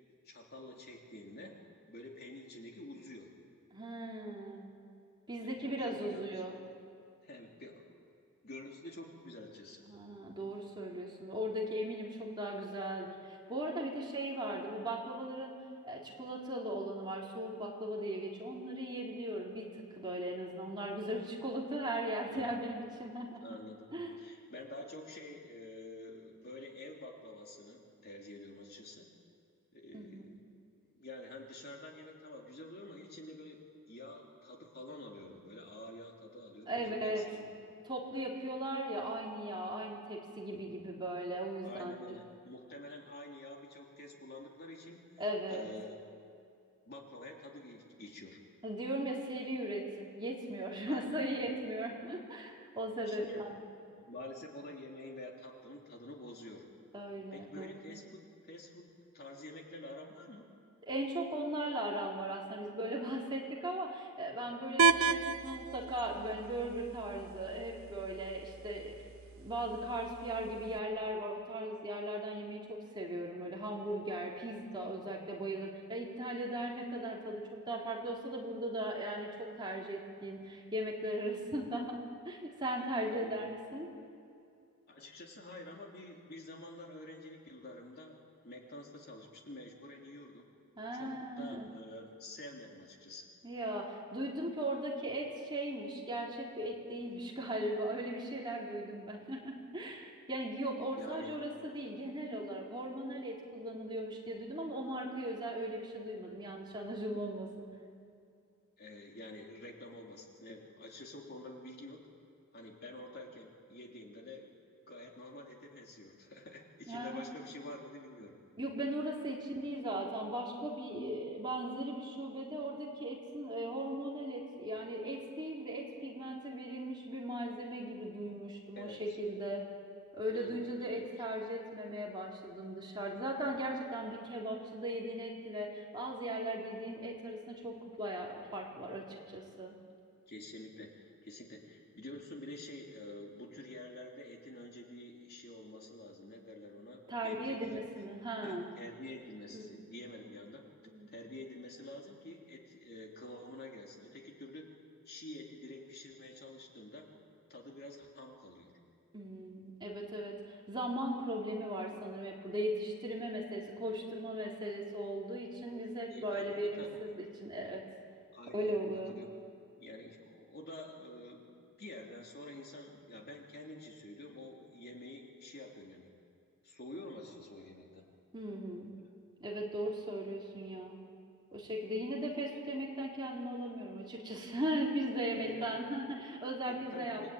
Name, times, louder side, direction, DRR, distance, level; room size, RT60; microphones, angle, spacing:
voice 1, 0.2-1.6 1.9-3.4 5.4-6.6 7.2-8.0 8.4-9.8 22.3-22.6 23.4-23.9 24.2-29.1 29.7-30.3 30.8-37.5 41.6-45.2 45.5-46.0 46.8-48.4 50.8-51.2 53.0-53.6 53.9-56.7 57.3-58.9 59.1-60.5 83.0-83.5 84.9-88.2 88.4-90.4 90.9-93.2 101.0-101.4 108.8-112.1 112.5-114.5 114.9-118.4 128.7-129.2 130.3-131.1 140.3-147.8 148.4-150.6 151.1-154.7 155.0-157.1 157.5-158.7 166.1-167.0 168.3-169.3 169.8-171.5 171.8-176.1 176.6-178.0 185.3-185.7 186.6-187.3, left 1 dB, 45° left, 0 dB, 3.3 m, -49 dB
voice 2, 3.7-4.7 5.3-6.6 9.9-15.6 15.8-19.7 19.9-23.4 23.9-24.1 29.9-30.4 36.7-37.2 37.8-42.1 45.2-45.7 48.6-53.6 56.9-58.0 60.9-68.9 69.4-82.0 82.2-83.9 90.8-91.7 93.4-107.7 116.9-117.2 118.6-129.6 130.1-139.8 147.1-148.7 149.5-149.8 150.9-151.1 159.1-167.8 168.5-169.2 178.3-178.9 179.4-181.0 181.5-187.3, right 1 dB, 20° right, -2 dB, 4.0 m, -38 dB
sound 1, 64.8-70.8, right 5 dB, 70° right, 0.8 m, -34 dB
28.5 x 21.5 x 9.0 m, 2.4 s
head